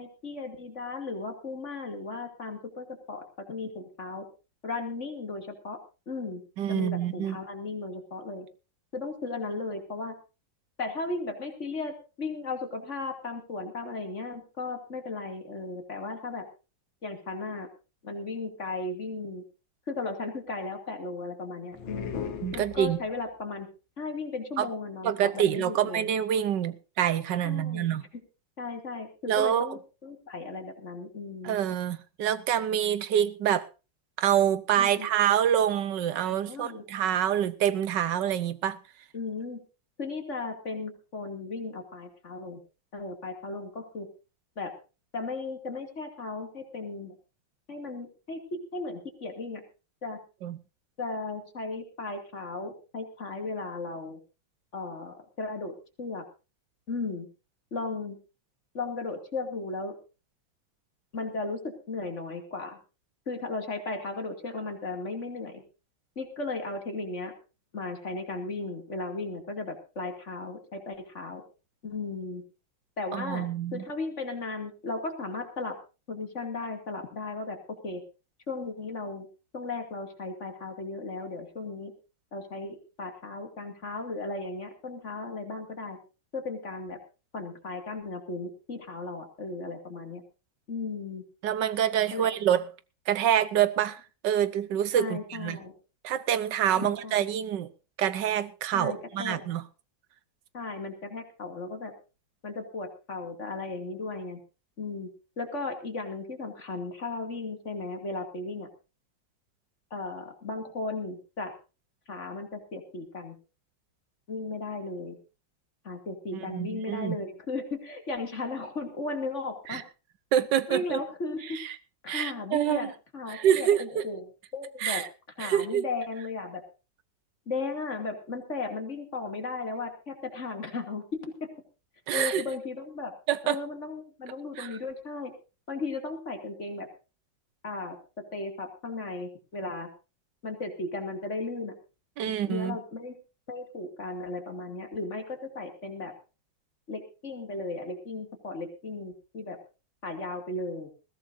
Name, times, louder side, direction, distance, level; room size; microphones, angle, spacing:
voice 1, 0.0-4.2 4.6-5.8 6.1-6.4 6.7-8.5 8.9-10.1 10.8-16.4 17.0-17.7 18.0-19.4 19.9-22.1 22.5-23.7 24.0-26.1 27.4-27.9 28.6-31.6 34.8-35.1 36.3-36.8 39.1-39.6 40.0-42.6 42.9-44.1 44.6-44.7 45.1-47.2 47.7-49.6 50.0-50.2 51.0-54.2 54.7-56.2 56.9-57.3 57.7-58.2 58.7-59.9 61.1-62.8 63.3-65.6 66.2-67.3 67.7-71.4 71.8-72.4 73.0-75.8 76.1-77.6 77.8-78.0 78.5-79.3 79.5-81.9 82.3-86.0 86.3-87.0 87.3-90.2 90.7-91.2 92.1-92.3 94.9-95.7 96.8-97.3 98.7-99.5 100.5-101.9 102.4-104.4 104.8-105.1 105.4-108.7 109.9-111.5 112.1-113.4 114.3-115.2 115.8-119.8 120.7-121.6 122.0-125.0 125.4-126.6 127.5-131.2 132.1-133.1 133.4-135.3 135.7-136.9 137.6-138.0 138.3-139.9 140.4-141.7 142.4-143.2 143.5-146.1 146.9-149.6 150.0-150.9, left 3 dB, 35° left, 2.9 m, -36 dB
voice 2, 6.6-7.4 22.4-23.0 24.6-24.7 25.0-28.0 29.3-29.7 31.4-33.7 34.2-38.8 50.4-50.6 73.1-73.8 91.4-92.7 93.1-95.6 96.0-97.7 98.0-99.6 116.3-117.2 119.7-119.8 120.3-121.0 121.4-121.8 122.1-122.9 123.3-124.1 124.8-125.1 125.4-125.9 132.1-132.4 133.3-133.6 134.6-134.8 142.2-142.8, right 10 dB, 70° right, 1.5 m, -26 dB
sound 1, 21.7-23.3, left 7 dB, 80° left, 2.0 m, -37 dB
20.5 x 16.0 x 2.7 m
omnidirectional pair, 2.1 m